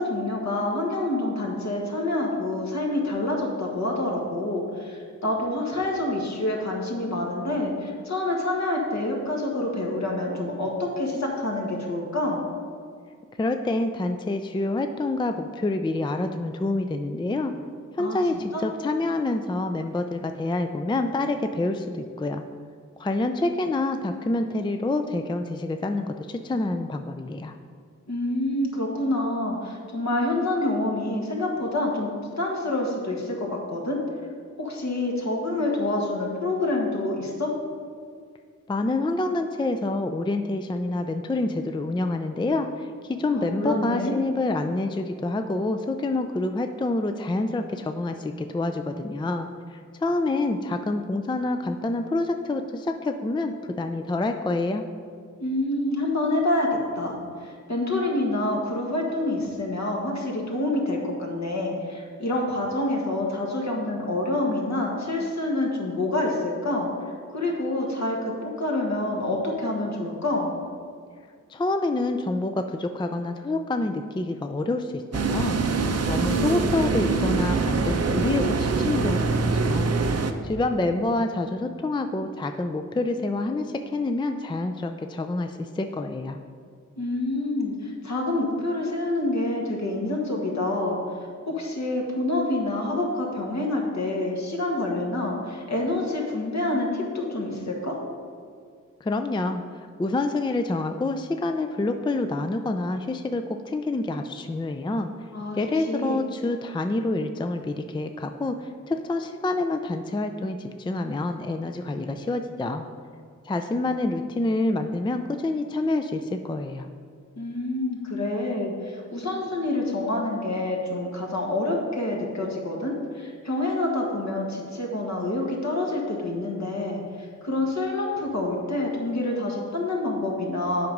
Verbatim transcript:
동료가 환경운동 단체에 참여하고 삶이 달라졌다고 하더라고. 나도 화- 사회적 이슈에 관심이 많은데 처음에 참여할 때 효과적으로 배우려면 좀 어떻게 시작하는 게 좋을까? 그럴 땐 단체의 주요 활동과 목표를 미리 알아두면 도움이 되는데요. 아, 현장에 진짜? 직접 참여하면서 멤버들과 대화해보면 빠르게 배울 수도 있고요. 관련 책이나 다큐멘터리로 배경 지식을 쌓는 것도 추천하는 방법이에요. 음, 그렇구나. 정말 현장 경험이 생각보다 좀 부담스러울 수도 있을 것 같거든? 혹시 적응을 도와주는 프로그램도 있어? 많은 환경단체에서 오리엔테이션이나 멘토링 제도를 운영하는데요. 기존 아, 멤버가 몰랐네. 신입을 안내해주기도 하고 소규모 그룹 활동으로 자연스럽게 적응할 수 있게 도와주거든요. 처음엔 작은 봉사나 간단한 프로젝트부터 시작해보면 부담이 덜할 거예요. 음, 한번 해봐야겠다. 멘토링이나 그룹 활동이 있으면 확실히 도움이 될 것 같네. 이런 과정에서 자주 겪는 어려움이나 실수는 좀 뭐가 있을까? 그리고 잘 극복하려면 어떻게 하면 좋을까? 처음에는 정보가 부족하거나 소속감을 느끼기가 어려울 수 있어요. 너무 소극적으로 일거나 반복 무리해서 지치는 경우도 많죠. 주변 멤버와 자주 소통하고 작은 목표를 세워 하나씩 해내면 자연스럽게 적응할 수 있을 거예요. 음, 작은 목표를 세우는 게 되게 인상적이다. 혹시 본업이나 학업과 병행할 때 시간 관리나 에너지 분배하는 팁도 좀 있을까? 그럼요. 우선순위를 정하고 시간을 블록별로 나누거나 휴식을 꼭 챙기는 게 아주 중요해요. 아, 예를 들어 그치. 주 단위로 일정을 미리 계획하고 특정 시간에만 단체 활동에 집중하면 에너지 관리가 쉬워지죠. 자신만의 루틴을 만들면 꾸준히 참여할 수 있을 거예요. 음, 그래. 우선순위를 정하는 게 좀 가장 어렵게 느껴지거든? 병행하다 보면 지치거나 의욕이 떨어질 때도 있는데, 그런 슬럼프가 올 때 동기를 다시 찾는 방법이나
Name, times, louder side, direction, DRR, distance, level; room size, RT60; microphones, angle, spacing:
voice 1, 0.0-12.4 18.0-18.2 18.5-18.6 28.1-32.1 32.4-34.0 34.6-37.5 43.3-44.1 55.4-66.9 67.3-70.5 76.3-76.7 87.0-91.0 91.5-98.0 105.3-106.2 117.4-130.9, left 2 dB, 60° left, -1 dB, 1.6 m, -27 dB
voice 2, 13.4-17.5 17.9-22.4 23.0-27.6 38.7-54.8 71.5-75.6 76.1-79.9 80.4-86.4 99.0-105.1 105.5-112.8 113.4-116.9, left 2 dB, 15° left, 6 dB, 0.4 m, -27 dB
Medellin Metro Busy Frequent Walla Stereo, 75.1-80.3, right 4 dB, 55° right, 0.6 m, -24 dB
7.8 x 4.7 x 5.3 m, 2.1 s
cardioid pair, 50°, 31 cm